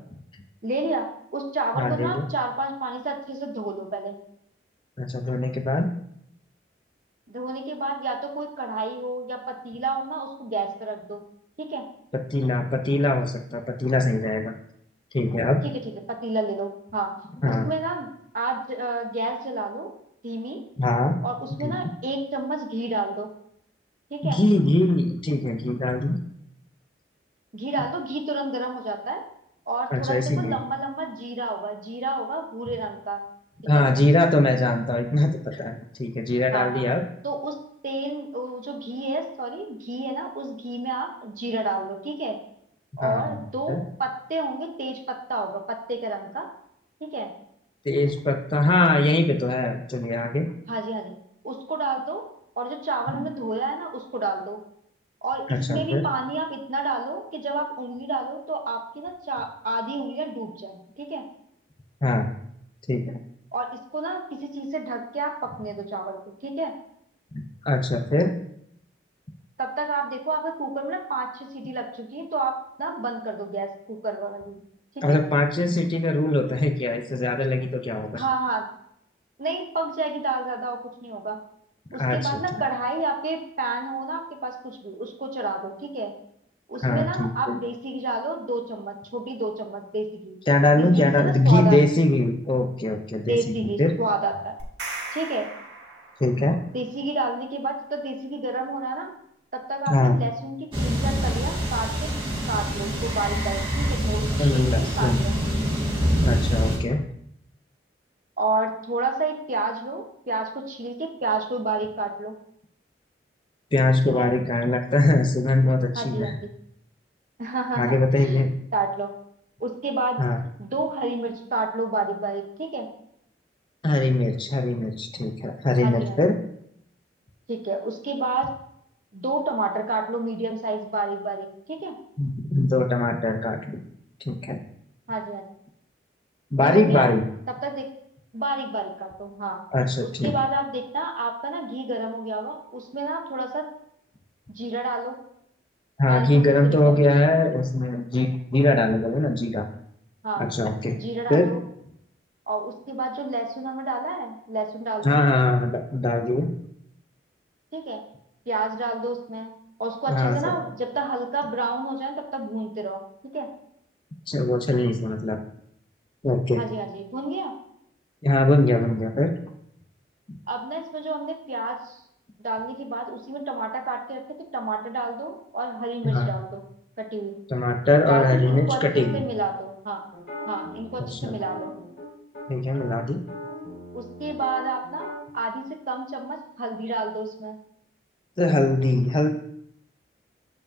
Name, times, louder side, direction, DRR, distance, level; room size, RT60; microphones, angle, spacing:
voice 1, 0.6-1.1 1.3-4.2 7.3-11.2 11.6-11.8 15.6-15.7 16.1-17.1 17.4-18.1 18.3-19.9 20.2-20.6 21.2-23.3 24.1-24.4 27.5-29.2 29.7-33.2 33.7-34.0 36.5-36.8 37.2-37.5 37.8-42.4 43.0-46.5 47.0-47.3 50.7-51.1 51.4-52.2 52.6-54.6 55.2-61.2 63.5-66.7 69.6-74.6 75.1-75.2 78.1-78.7 79.4-81.4 81.9-86.1 86.7-90.4 90.8-91.8 93.3-94.5 95.1-95.5 96.4-96.5 96.7-99.1 99.5-102.1 102.5-105.3 108.4-112.3 114.2-114.3 115.9-116.5 117.4-118.4 118.7-119.1 119.6-120.2 120.6-122.9 125.8-126.2 127.5-128.5 129.1-131.9 135.1-135.4 136.6-137.1 137.6-137.8 138.3-139.6 140.0-143.7 144.5-145.2 146.1-147.0 150.2-150.4 150.9-151.6 152.5-155.2 157.7-158.0 158.5-163.0 163.3-163.5 166.6-167.5 170.5-172.0 172.4-176.6 177.0-177.3 178.1-180.0 180.5-181.7 183.9-187.6, right 2 dB, 50° right, 5 dB, 0.9 m, -29 dB
voice 2, 1.8-2.2 5.0-5.9 12.3-14.5 15.1-15.6 17.4-17.7 20.8-21.2 21.6-21.7 24.2-26.2 29.9-30.6 33.7-37.0 43.0-43.4 43.7-43.8 47.8-50.5 53.2-53.3 55.5-56.0 62.0-62.3 62.9-63.0 67.6-68.3 75.0-78.2 82.0-82.3 86.8-87.6 90.5-93.9 96.2-96.6 99.9-100.2 104.4-105.3 106.2-107.0 113.7-116.4 117.8-118.5 120.2-120.4 123.8-126.4 132.2-133.8 134.3-134.6 136.5-137.2 139.7-140.3 146.0-149.6 150.4-151.0 151.3-151.5 155.0-156.5 160.1-160.5 164.3-165.4 166.2-166.6 168.2-169.3 176.0-176.3 177.5-179.2 181.1-181.3 182.5-183.2 188.4-189.3, left 2 dB, 30° left, 6 dB, 0.5 m, -22 dB
sound 1, 94.6-96.6, right 2 dB, 80° right, 1.4 m, -37 dB
sound 2, 100.7-106.8, equal, 30° right, 1.6 m, -25 dB
sound 3, 178.4-179.2 180.1-182.1 182.3-182.5 182.7-185.2, left 1 dB, 65° left, 3.0 m, -38 dB
12.5 x 4.6 x 2.7 m, 0.71 s
head